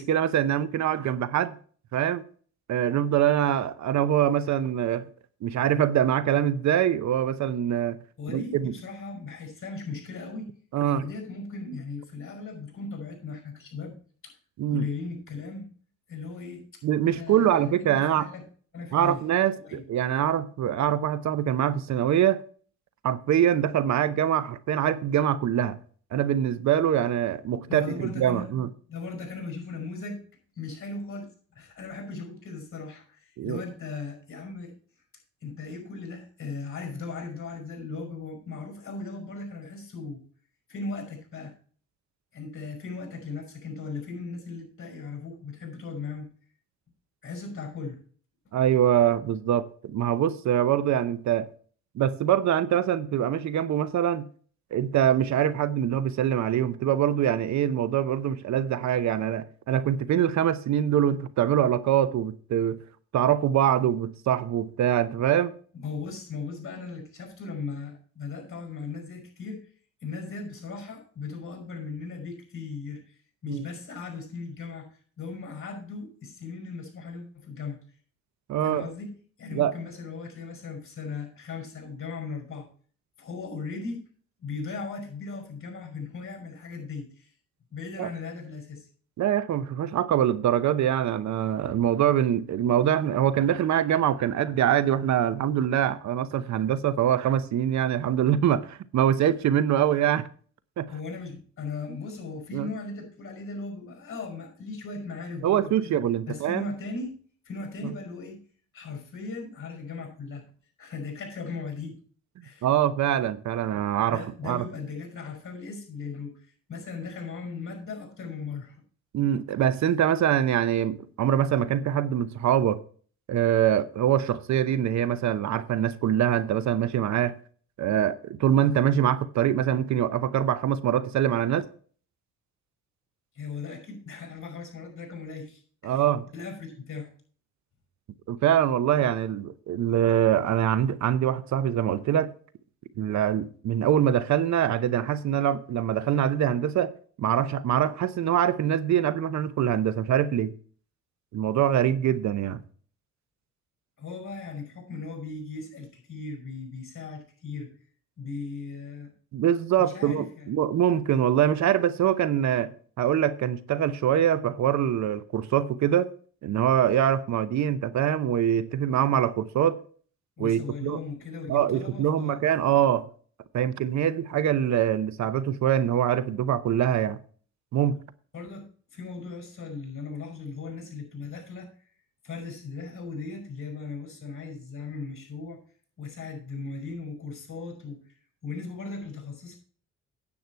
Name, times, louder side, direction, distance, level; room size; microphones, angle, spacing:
voice 1, 0.0-1.6 1.9-2.2 2.7-5.1 5.4-8.0 8.3-8.7 10.7-11.0 14.6-14.9 16.8-18.3 18.9-22.4 23.0-25.8 26.1-28.7 33.4-33.6 48.5-51.5 51.9-54.3 54.7-62.8 63.1-65.5 73.5-73.6 78.5-78.9 79.5-79.7 88.0-88.1 89.2-100.3 100.8-100.9 102.5-102.7 105.4-106.6 112.6-114.6 119.1-122.8 123.3-127.3 127.8-131.7 135.8-136.2 138.3-142.3 143.0-146.9 147.2-150.5 151.3-152.6 159.3-162.7 163.0-166.1 166.4-169.8 170.4-171.0 171.5-173.1 173.5-177.2 177.7-178.0, right 10 dB, 70° right, 0.8 m, -24 dB
voice 2, 8.2-10.5 10.9-14.0 14.2-14.3 14.7-15.7 16.1-16.8 17.1-18.5 18.7-19.2 19.7-19.8 27.7-28.5 28.9-30.2 30.6-34.7 35.4-40.2 40.7-41.5 42.3-46.3 47.2-48.0 65.7-69.6 70.0-74.9 75.2-77.8 78.6-79.1 79.4-82.7 83.2-84.0 84.4-87.3 87.7-88.9 100.9-106.0 106.3-107.2 107.4-108.4 108.7-110.4 110.8-112.0 112.4-112.7 114.1-118.8 133.3-136.1 136.3-137.1 154.0-157.7 158.2-159.1 159.8-160.5 170.4-172.4 178.3-181.7 182.2-185.6 186.0-188.0 188.4-189.6, left 4 dB, 45° left, 5.6 m, -37 dB
9.7 x 8.4 x 4.5 m
cardioid pair, 90°, 30 cm